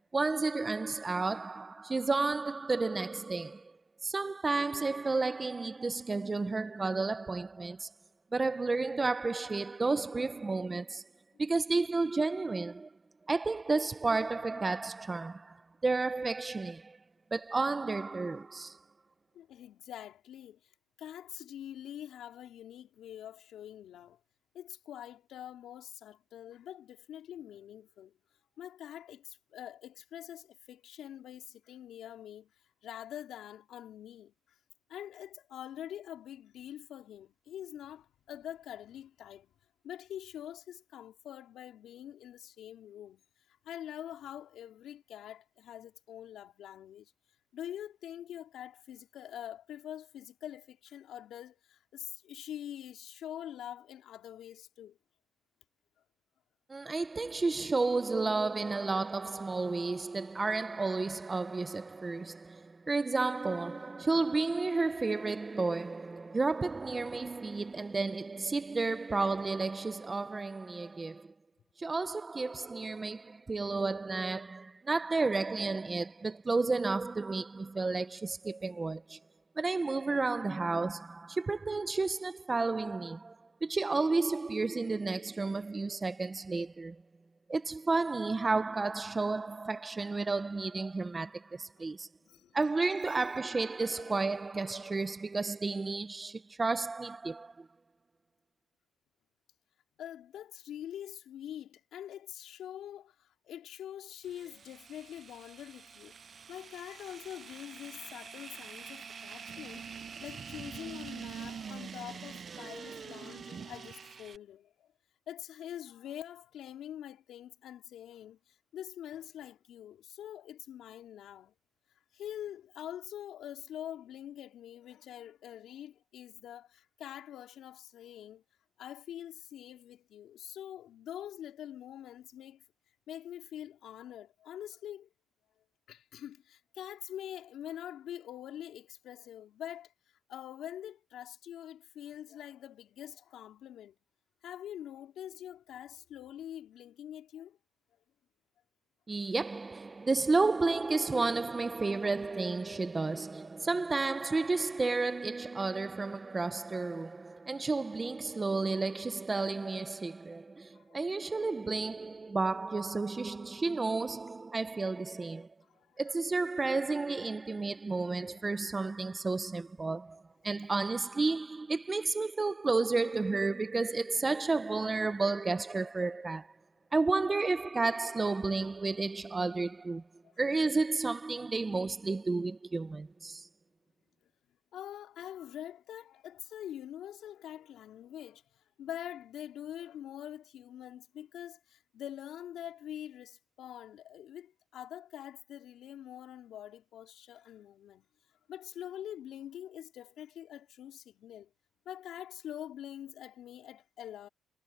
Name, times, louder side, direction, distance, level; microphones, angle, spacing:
voice 1, 0.1-3.7 4.0-7.9 8.3-11.0 11.4-12.9 13.3-17.0 17.3-18.8 56.7-71.3 71.8-79.2 79.6-83.4 83.6-87.0 87.5-92.1 92.5-97.7 149.1-165.5 166.0-176.5 176.9-180.0 180.4-183.5, right 3 dB, 25° right, 1.1 m, -32 dB
voice 2, 19.3-20.6 21.0-24.2 24.5-28.1 28.6-32.5 32.8-34.3 34.9-39.5 39.8-43.2 43.5-47.1 47.5-55.0 91.8-91.9 92.3-92.5 93.8-94.1 94.6-94.8 100.0-106.2 106.5-109.9 110.2-114.7 115.3-121.5 122.1-128.4 128.8-132.6 133.1-135.1 135.9-139.9 140.3-143.9 144.4-147.6 153.0-153.4 160.7-161.4 165.7-166.0 168.1-168.5 184.7-198.1 198.5-201.5 201.9-204.3, left 11 dB, 75° left, 4.0 m, -45 dB
sound 1, 104.2-114.4, right 6 dB, 45° right, 0.7 m, -45 dB
cardioid pair, 90°, 0 cm